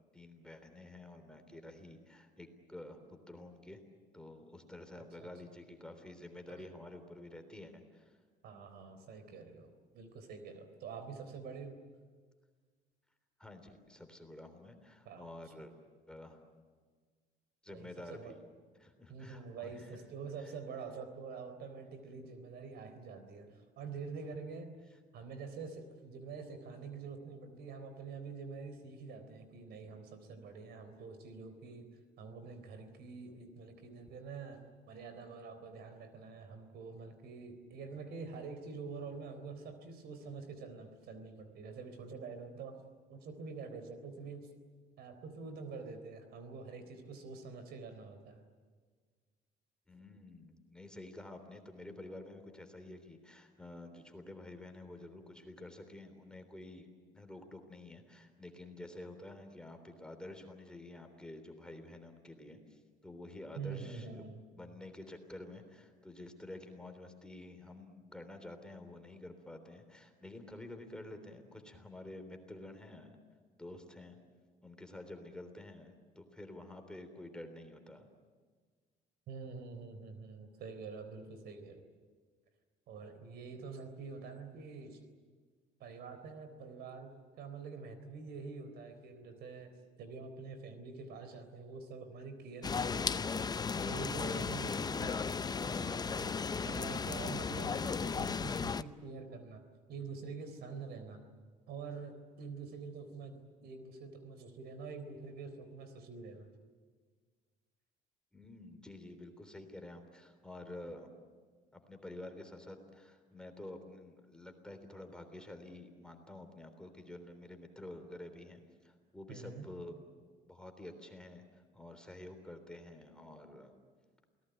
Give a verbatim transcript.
तीन बहनें हैं और मैं अकेला ही एक अ, पुत्र हूँ उनके। तो उस तरह से आप अच्छा लगा अच्छा। लीजिए कि काफी जिम्मेदारी हमारे ऊपर भी रहती है। हाँ हाँ, सही कह रहे हो, बिल्कुल सही कह रहे हो। तो आप ही सबसे बड़े हो? हाँ जी, सबसे बड़ा हूँ मैं। और अच्छा। अ, वही सबसे जिम्मेदार भी। बड़ा। हम्म हम्म, और वही सच, जो सबसे बड़ा सबको ऑटोमेटिकली जिम्मेदारी आ ही जाती है। और धीरे धीरे करके हमें जैसे जैसे जिम्मेदारी सिखाने की जरूरत नहीं पड़ती, हम अपने आप ही जिम्मेदारी सीख ही जाते हैं कि नहीं, हम सबसे बड़े हैं, हमको उस चीज़ों की, हमको अपने घर की मतलब कि जैसे ना मर्यादा वगैरह का ध्यान रखना है हमको, मतलब कि ये मतलब कि हर एक चीज़ ओवरऑल में हमको सब चीज़ सोच समझ के चलना चलनी पड़ती है। जैसे भी छोटे भाई बहन तो वो कुछ भी कर देते हैं, कुछ भी अ, कुछ भी उद्यम कर देते हैं, हमको हर एक चीज़ को सोच समझ के करना होता है। हम्म, नहीं, सही कहा आपने। तो मेरे परिवार में भी कुछ ऐसा ही है कि अ, जो छोटे भाई बहन हैं वो जरूर कुछ भी कर सकें, उन्हें कोई रोक टोक नहीं है। लेकिन जैसे होता है ना कि आप एक आदर्श होने चाहिए आपके जो भाई बहन हैं उनके लिए। तो वही हम्म आदर्श हम्म हम्म। बनने के चक्कर में तो जिस तरह की मौज मस्ती हम करना चाहते हैं वो नहीं कर पाते हैं। लेकिन कभी कभी कर लेते हैं। कुछ हमारे मित्रगण हैं, दोस्त हैं, उनके साथ जब निकलते हैं तो फिर वहां पे कोई डर नहीं होता। हम्म हम्म हम्म हम्म हम्म, सही कह रहे हो आप, बिल्कुल सही कह रहे हो। और यही तो मतलब कि होता है ना कि परिवार से परिवार का मतलब कि महत्व भी यही होता है कि जैसे जब भी हम अपने फैमिली के पास जाते हैं वो सब हमारी केयर करते हैं, और जो भी समस्या होती है वो सब सही से सुलझाते हैं। और एक दूसरे की केयर करना, एक दूसरे के संग रहना, और एक दूसरे के दुख में एक दूसरे के दुख में सुखी रहना, और एक दूसरे के सुख में सुखी रहना। हम्म, जी जी, बिल्कुल सही कह रहे हैं आप। और अ, अपने परिवार के साथ साथ मैं तो अपने लगता है कि थोड़ा भाग्यशाली मानता हूँ अपने आप को कि जो न- मेरे मित्र वगैरह भी हैं वो भी सब हम्म। अ, बहुत ही अच्छे हैं और सहयोग करते हैं। और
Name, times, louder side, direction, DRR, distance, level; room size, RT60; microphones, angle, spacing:
voice 1, 0.1-3.8 4.1-8.2 13.4-15.7 16.1-16.4 17.6-18.4 18.8-19.9 20.4-20.5 49.9-56.9 57.1-64.3 64.6-73.2 73.6-74.2 74.6-78.1 108.3-111.1 111.7-120.0 120.5-123.8, left 1 dB, 5° left, 6 dB, 3.4 m, -50 dB
voice 2, 5.0-5.3 6.5-6.6 8.4-11.8 15.0-15.3 17.7-18.4 19.1-24.7 25.1-31.9 32.2-42.8 43.1-44.5 45.0-48.4 63.6-64.4 79.3-81.9 82.9-85.0 85.8-93.2 93.8-95.2 95.6-96.4 96.6-99.6 99.9-101.2 101.7-106.5 119.3-119.7, right 4 dB, 70° right, 9 dB, 3.9 m, -46 dB
sound 1, 92.6-98.8, left 5 dB, 25° left, 0.6 m, -35 dB
28.0 x 19.0 x 9.2 m, 1.5 s
cardioid pair, 110°, 17 cm